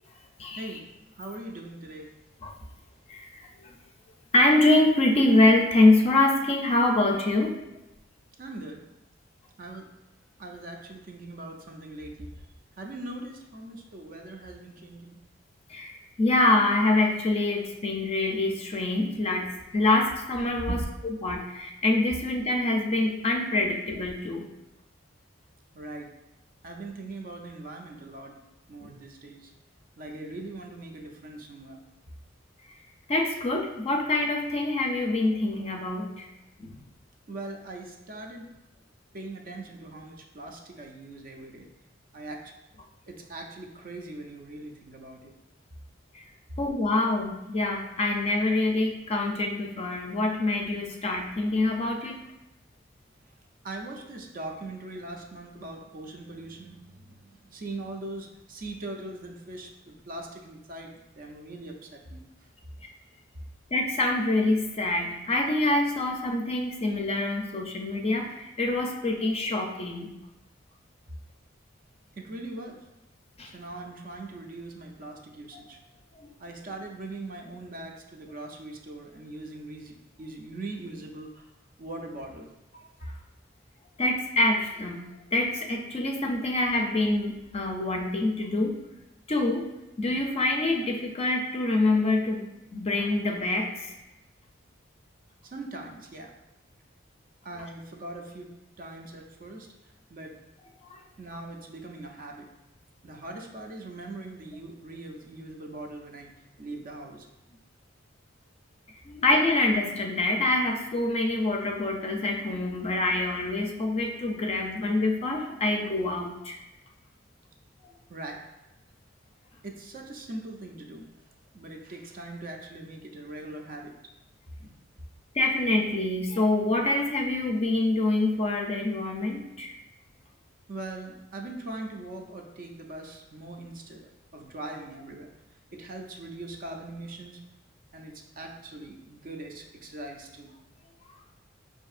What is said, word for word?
Hey, how are you doing today? I'm doing pretty well, thanks for asking. How about you? I'm good. I was, I was actually thinking about something lately. Have you noticed how much the weather has been changing? Yeah, I have actually. It's been really strange. Last, last summer was so hot, and this winter has been unpredictable too. Right. I've been thinking about the environment a lot more these days. Like, I really want to make a difference somewhere. That's good. What kind of thing have you been thinking about? Well, I started paying attention to how much plastic I use every day. I act, it's actually crazy when you really think about it. Oh wow, yeah, I never really counted before. What made you start thinking about it? I watched this documentary last month about ocean pollution. Seeing all those sea turtles and fish with plastic inside them really upset me. That sounds really sad. I think I saw something similar on social media. It was pretty shocking. It really was. So now I'm trying to reduce my plastic usage. I started bringing my own bags to the grocery store and using re- using reusable water bottles. That's awesome. That's actually something I have been uh, wanting to do. Too, do you find it difficult to remember to bring the bags? Sometimes, yeah, I forgot a few times at first, but now it's becoming a habit. The hardest part is remembering the u- reusable bottle when I leave the house. I can understand that. I have so many water bottles at home, but I always forget to grab one before I go out. Right. It's such a simple thing to do, but it takes time to actually make it a regular habit. Definitely. So, what else have you been doing for the environment? Well, I've been trying to walk or take the bus more instead of driving everywhere. It helps reduce carbon emissions and it's actually good ex- exercise too.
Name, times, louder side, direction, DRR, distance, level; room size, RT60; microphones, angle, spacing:
voice 1, 0.6-0.9 1.1-2.1 8.4-8.9 9.6-9.9 10.4-12.5 12.8-15.2 20.6-20.8 25.7-26.1 26.6-28.4 28.7-29.5 30.0-31.8 37.3-38.5 39.1-41.7 42.1-42.5 43.1-45.3 53.6-62.5 72.2-72.9 73.4-75.8 76.4-81.5 81.8-82.5 95.4-96.3 97.4-98.5 98.8-99.7 100.1-100.4 101.2-102.5 103.0-106.3 106.6-107.3 118.1-118.5 119.6-121.1 121.5-124.0 130.7-135.3 135.7-137.4 137.9-140.5, right 2 dB, 50° right, 2 dB, 0.5 m, -41 dB
voice 2, 3.1-3.5 4.3-7.5 15.7-24.5 28.8-28.9 33.1-36.3 36.6-36.8 46.6-52.2 63.7-70.1 73.4-73.5 76.2-76.3 84.0-88.8 89.3-89.7 90.0-92.4 92.7-93.9 100.9-101.0 109.1-116.6 125.3-129.7, left 2 dB, 30° left, 2 dB, 0.4 m, -25 dB
5.1 x 2.7 x 2.4 m, 0.93 s
head